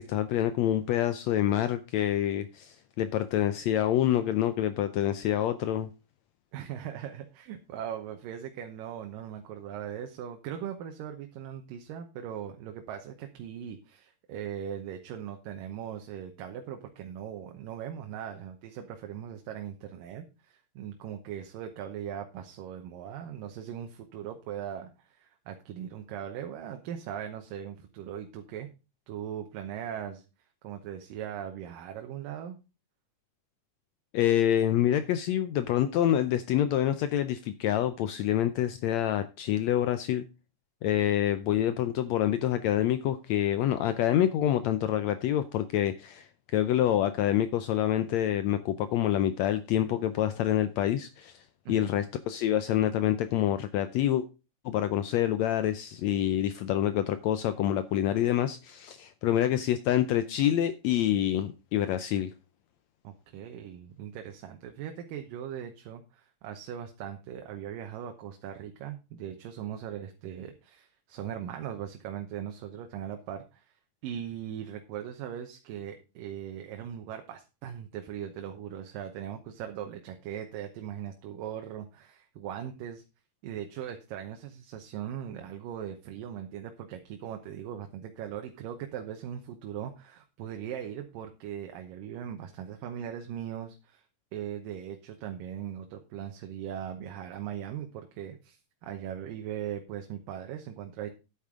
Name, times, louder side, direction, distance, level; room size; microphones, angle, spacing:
voice 1, 0.0-5.9 34.1-40.2 40.8-54.2 54.6-62.3, left 11 dB, 85° left, 1.5 m, -27 dB
voice 2, 6.5-28.7 29.1-30.2 30.6-32.6 51.7-52.0 63.0-73.7 74.0-83.0 83.4-94.0 94.3-101.1, right 9 dB, 85° right, 2.6 m, -39 dB
10.0 x 8.5 x 3.6 m
omnidirectional pair, 3.8 m